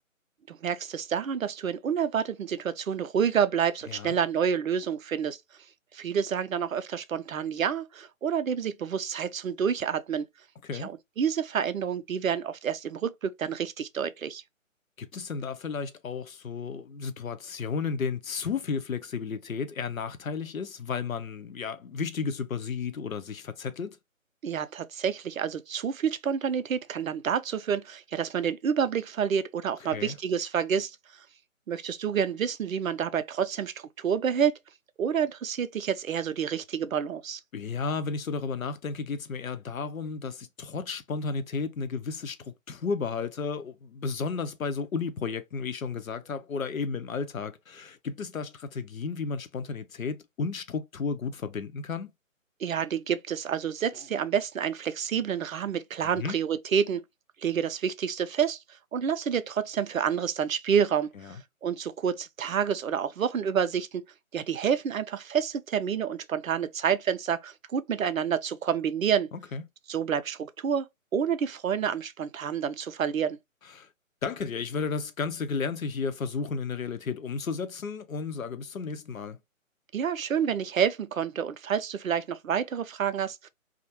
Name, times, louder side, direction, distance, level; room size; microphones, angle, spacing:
voice 1, 0.5-5.4 5.9-10.3 10.7-10.9 11.2-14.4 24.4-31.3 31.7-34.6 35.0-37.4 52.6-57.0 57.4-64.0 64.3-69.3 69.9-70.9 71.1-73.4 79.9-83.5, right 7 dB, 75° right, 0.5 m, -28 dB
voice 2, 10.6-10.9 15.0-24.0 29.8-30.1 37.5-52.1 56.1-56.4 69.5-69.6 73.7-73.9 74.2-79.4, left 5 dB, 75° left, 0.6 m, -33 dB
2.3 x 2.1 x 2.8 m
figure-of-eight pair, 145°, 41 cm